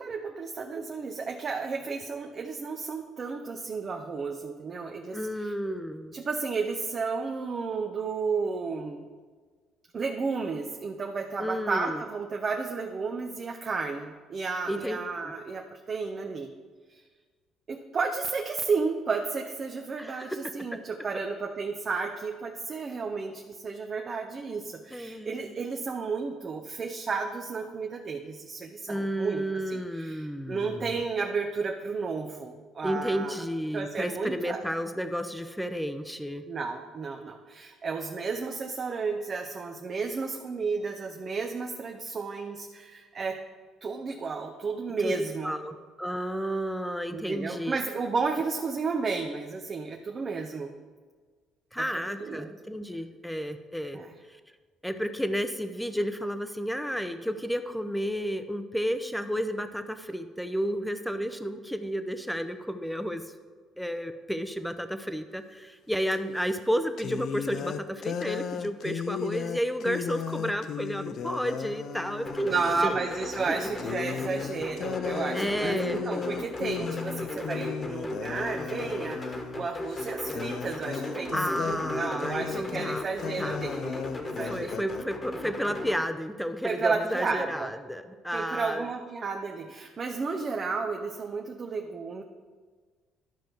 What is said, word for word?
Parei pra prestar atenção nisso. É que a refeição, eles não são tanto assim do arroz, entendeu? Eles, Hum. tipo assim, eles são do legumes. Então vai ter a batata, Hum. vão ter vários legumes e a carne. E a, e Entendi. a, e a proteína ali. E pode ser que sim, pode ser que seja verdade, sim. Tô parando pra pensar aqui, pode ser realmente que seja verdade isso. Eles, eles são muito fechados na comida deles, isso eles são muito, assim. Não Hum. tem abertura pro novo. Ah, Entendi. então, assim, Pra é muito. experimentar uns negócios diferentes. Não, não, não. É os mesmos restaurantes, é- são as mesmas comidas, as mesmas tradições, é tudo igual, tudo Tudo mesmo, igual. Ah, entendeu? entendi. Mas o bom é que eles cozinham bem, mas assim, é tudo mesmo. É tudo Caraca, mesmo. entendi. É, é. É. É porque nesse vídeo ele falava assim, ai, que eu queria comer um peixe, arroz e batata frita. E o restaurante não queria deixar ele comer arroz, é, peixe e batata frita. E aí a, a esposa pediu uma porção de batata frita, ele pediu um peixe com arroz, e aí o garçom ficou bravo com ele, ó, não pode e tal. Eu fiquei, Não, gente. mas isso eu acho que já é exagero. Eu acho que não é assim, É. não, porque tem, tipo assim, você vai num lugar, venha o arroz e as fritas, eu acho que tem que ser. Não, eu Ah, acho então que era tá, exagero tá. dele. Foi, Exagero. foi, foi, foi pela piada, então, que Foi ele deu uma pela piada. exagerada. Foi por Ah, alguma piada ali. Mas no geral, eles são muito do legume.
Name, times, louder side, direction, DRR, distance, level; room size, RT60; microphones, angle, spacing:
voice 1, 0.0-5.5 6.1-9.0 9.9-16.5 16.9-17.0 17.7-33.4 33.7-34.6 36.5-43.5 43.8-45.5 47.1-50.7 51.8-51.9 52.2-52.5 53.9-54.1 72.4-84.9 86.6-87.7 88.3-92.2, right 4 dB, 40° right, 3 dB, 0.7 m, -32 dB
voice 2, 5.1-6.2 11.4-12.0 14.7-15.3 20.0-20.4 20.7-20.8 24.9-25.6 28.9-30.9 32.8-36.4 45.0-45.1 45.4-47.8 51.7-54.0 54.8-63.3 63.8-72.5 72.8-73.0 73.5-73.7 75.3-76.0 81.3-83.0 83.4-83.6 84.3-88.9, equal, ahead, 9 dB, 0.7 m, -32 dB
sound 1, 66.1-66.2 67.0-73.0 73.3-73.5 73.8-85.0, left 8 dB, 60° left, 0.5 m, -36 dB
sound 2, 72.3-86.0, left 1 dB, 25° left, 1.4 m, -36 dB
11.5 x 5.1 x 4.5 m, 1.5 s
supercardioid pair, 85°, 0 cm